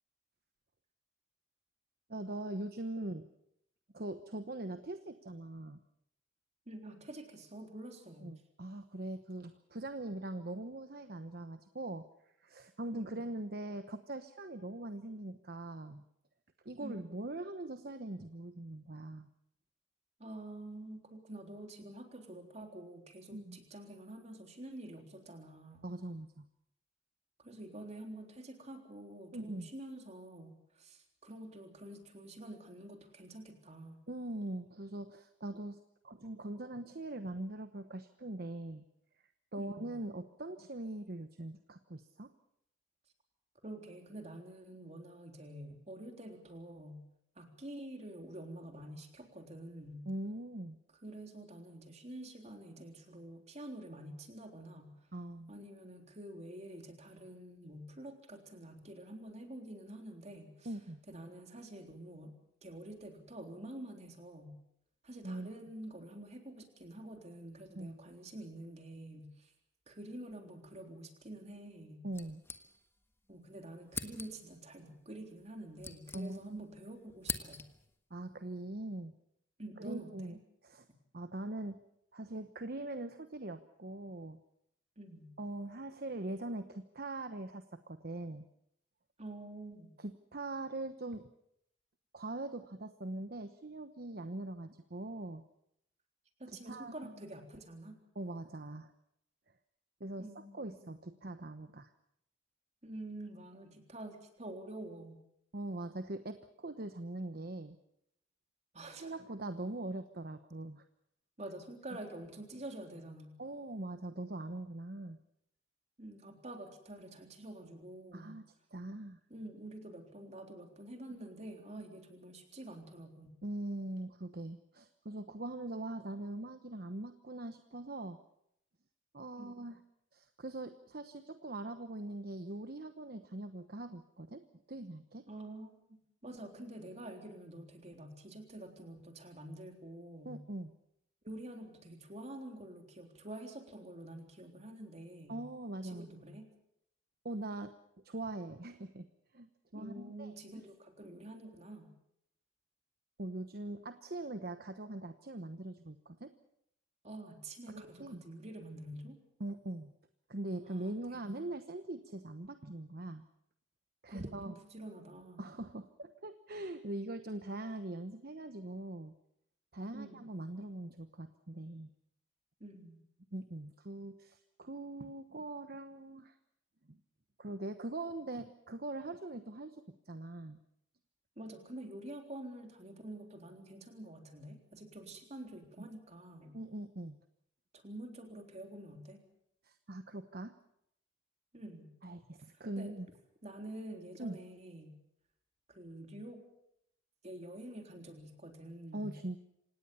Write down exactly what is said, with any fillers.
야, 나 요즘 그 저번에 나 퇴사했잖아. 응, 아, 퇴직했어? 몰랐어. 어. 아, 그래. 그 부장님이랑 너무 사이가 안 좋아가지고 아무튼 응, 그랬는데 각자의 시간이 너무 많이 생기니까 이거를 응. 뭘 하면서 써야 되는지 모르겠는 거야. 아, 그렇구나. 너 지금 학교 졸업하고 계속 음. 직장 생활 하면서 쉬는 일이 없었잖아. 맞아, 맞아. 그래서 이번에 한번 퇴직하고 응, 좀 응. 쉬면서 그런 것도, 그런 좋은 시간을 갖는 것도 괜찮겠다. 음, 그래서 나도 좀 건전한 취미를 만들어 볼까 싶은데 응, 너는 어떤 취미를 요즘 갖고 있어? 그러게. 근데 나는 워낙 이제 어릴 때부터 악기를 우리 엄마가 많이 시켰거든. 음, 그래서 나는 이제 쉬는 시간에 이제 주로 피아노를 많이 친다거나 아, 아니면은 그 외에 이제 다른 뭐 플룻 같은 악기를 한번 해보기는 하는데, 응, 근데 나는 사실 너무 이렇게 어릴 때부터 음악만 해서 사실 응, 다른 거를 한번 해보고 싶긴 하거든. 그래서 내가 응, 관심 있는 게 그림을 한번 그려보고 싶기는 해. 응, 어, 근데 나는 그림을 진짜 잘 못 그리기는 하는데, 그래서 응. 한번 배워보고 싶어. 아, 그림. 응, 넌 어때? 그림. 아, 나는 사실 그림에는 소질이 없고, 응. 어, 사실 예전에 기타를 샀었거든. 어, 기타를 좀 과외도 받았었는데 실력이 안 늘어가지고, 기타 치면 기타, 손가락 되게 아프지 않아? 어, 맞아. 그래서 썩고 음, 있어, 기타 나무가. 음, 맞아. 기타, 기타 어려워. 어, 맞아. 그 F 코드 잡는 게 맞아. 생각보다 너무 어렵더라고. 맞아. 손가락이 엄청 찢어져야 되잖아. 어, 맞아. 너도 아는구나. 음, 아빠가 기타를 잘 치셔가지고, 아, 진짜. 음, 우리도 몇 번, 나도 몇 번 해봤는데, 아, 이게 정말 쉽지가 않더라고. 음, 그러게. 그래서 그거 하면서, 와, 나는 음악이랑 안 맞구나 싶어서, 어, 음, 그래서 사실 조금 알아보고 있는 게 요리 학원을 다녀볼까 하고 있거든? 어떻게 생각해? 아, 맞아. 근데 내가 알기로는 너 되게 막 디저트 같은 것도 잘 만들고, 응, 응. 요리하는 것도 되게 좋아하는 걸로 기억, 좋아했었던 걸로 나는 기억을 하는데, 어, 맞아, 맞아. 지금도 그래? 어, 나 좋아해. 음, 좋아하는데, 지금도 가끔 요리하는구나. 어, 요즘 아침을 내가 가족한테 아침을 만들어주고 있거든? 아, 아침에 근데, 가족한테 요리를 만들어줘? 응, 응. 근데 약간 아, 메뉴가 대박. 맨날 샌드위치에서 안 바뀌는 거야. 어, 너무 그래서, 부지런하다. 그래서 이걸 좀 다양하게 연습해가지고, 다양하게 음, 한번 만들어 보면 좋을 것 같은데. 음. 음, 음. 그, 그거랑, 그러게. 그건데, 그거를 하루 종일 또 할 수가 없잖아. 맞아. 근데 요리 학원을 다녀보는 것도 나는 괜찮은 것 같은데? 아직 좀 시간도 있고 하니까 응, 응, 응. 전문적으로 배워보면 어때? 아, 그럴까? 음. 알겠어. 근데 그러면, 나는 응. 예전에 그 뉴욕에 여행을 간 적이 있거든. 어, 진짜?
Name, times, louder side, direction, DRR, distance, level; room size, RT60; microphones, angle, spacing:
voice 1, 2.1-3.2 3.9-5.8 8.2-12.1 12.4-16.0 16.6-19.3 23.3-23.6 25.8-26.5 29.3-29.7 34.1-35.8 36.0-38.8 39.5-42.3 50.1-50.8 55.1-55.5 60.6-61.0 65.2-65.5 67.8-67.9 72.0-72.4 76.1-76.6 78.1-79.1 79.8-80.4 80.6-80.9 81.1-81.8 82.1-84.4 85.4-88.4 90.0-91.2 92.1-95.4 96.5-97.2 98.2-98.9 100.0-101.9 105.5-107.8 109.0-110.8 113.4-115.2 118.1-118.4 118.7-119.2 123.4-128.2 129.1-129.8 130.1-135.2 140.2-140.7 145.3-146.1 147.2-147.7 148.0-149.1 149.3-150.3 153.2-156.3 157.7-158.2 159.4-159.9 160.3-163.2 164.0-164.5 165.4-169.1 169.7-171.9 173.3-176.3 176.9-177.0 177.4-180.6 185.8-185.9 186.5-187.2 189.6-190.5 192.0-193.1 194.2-194.4 198.9-199.4, right 2 dB, 50° right, 10 dB, 1.0 m, -42 dB
voice 2, 6.7-8.3 12.9-13.2 16.8-17.0 20.2-25.9 27.4-34.0 39.6-39.9 43.6-47.0 47.4-50.1 51.0-54.9 55.5-60.7 61.1-62.3 62.6-64.5 65.0-69.5 69.9-72.1 73.3-77.7 79.6-80.4 85.0-85.3 89.2-89.9 96.4-98.0 100.2-100.9 102.8-105.2 108.7-109.1 111.4-113.4 116.0-118.4 119.3-123.3 129.4-129.7 135.3-140.4 141.2-145.4 145.8-146.5 149.7-151.9 157.0-159.2 160.7-160.8 161.1-161.4 164.1-165.5 169.9-170.3 172.6-173.0 181.4-186.6 187.7-189.2 191.5-191.9 192.8-193.0 193.4-194.9 195.7-196.4 197.2-199.1, right 1 dB, 35° right, 4 dB, 3.7 m, -48 dB
sound 1, 72.1-73.1 73.4-73.5 73.9-74.6 75.4-76.7 77.0-77.9, left 3 dB, 15° left, 1.4 m, -43 dB
26.5 x 18.5 x 7.1 m, 0.75 s
head